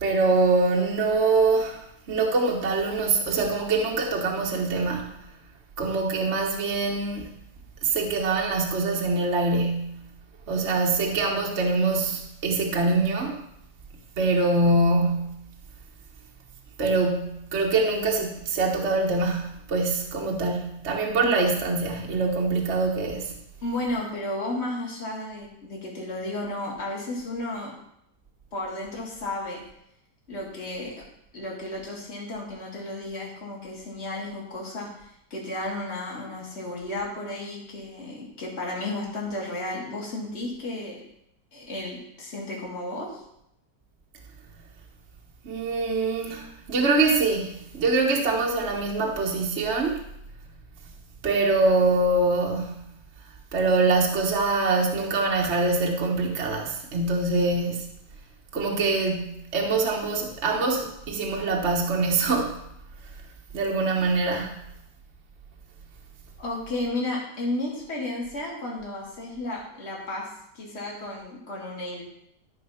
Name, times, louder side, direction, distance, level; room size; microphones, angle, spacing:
voice 1, 0.0-5.1 5.8-7.3 7.8-10.0 10.5-13.4 14.2-15.4 16.8-23.3 45.4-50.0 51.2-52.8 53.5-57.9 58.5-62.6 63.5-64.6, right 3 dB, 40° right, 1.4 m, -24 dB
voice 2, 23.6-27.7 28.5-29.6 30.3-30.9 31.3-41.0 41.5-43.2 66.4-70.3 70.5-72.0, left 2 dB, 35° left, 2.6 m, -33 dB
13.0 x 4.7 x 5.8 m
omnidirectional pair, 1.9 m